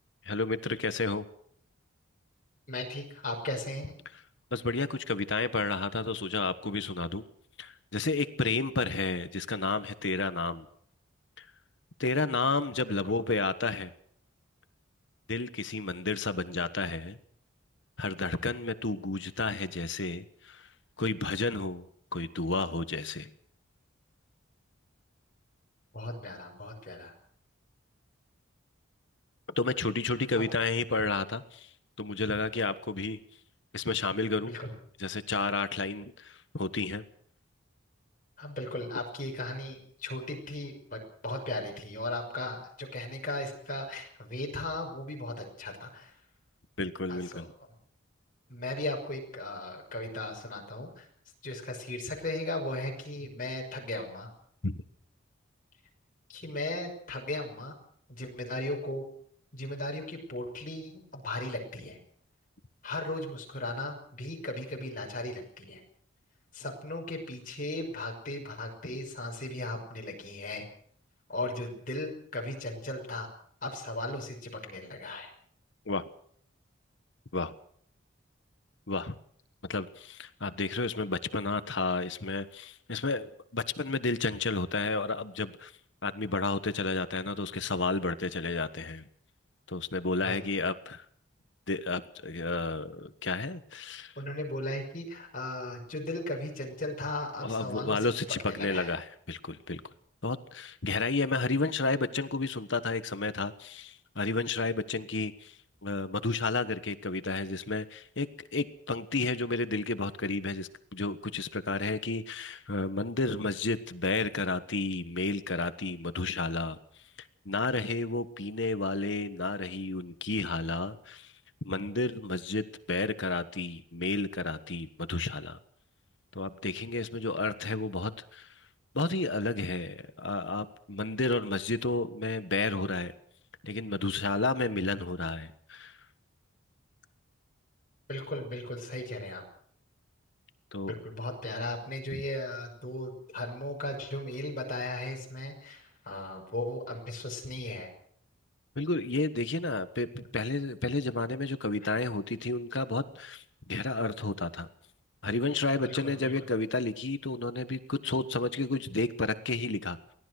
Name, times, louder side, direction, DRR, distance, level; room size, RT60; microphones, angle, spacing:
voice 1, 0.2-1.3 4.5-7.2 7.6-10.6 11.4-11.5 12.0-13.9 15.3-17.2 18.0-20.7 21.0-21.8 22.1-23.3 29.6-31.7 32.0-33.2 33.7-34.6 35.0-37.0 46.8-47.5 54.6-54.7 75.9-76.0 77.3-77.5 78.9-79.2 79.7-85.7 86.0-89.0 89.7-91.0 91.7-94.1 97.4-99.8 100.2-105.6 105.8-116.8 117.4-121.3 121.6-125.6 126.3-128.5 128.9-133.1 133.6-135.9 140.7-141.0 148.8-150.1 150.3-154.7 155.2-160.0, left 3 dB, 65° left, 12 dB, 1.3 m, -31 dB
voice 2, 2.7-4.0 25.9-27.1 30.3-30.4 34.5-34.7 38.4-46.1 47.1-47.5 48.5-51.1 51.4-54.3 56.3-57.8 58.1-59.0 59.5-62.0 62.8-65.8 66.5-70.7 71.3-73.3 73.6-75.3 90.2-90.4 94.2-98.0 98.4-98.9 138.1-139.4 140.8-147.9 151.8-151.9 155.7-156.3, left 1 dB, 40° left, 2 dB, 6.2 m, -37 dB
23.5 x 17.5 x 6.5 m, 0.62 s
head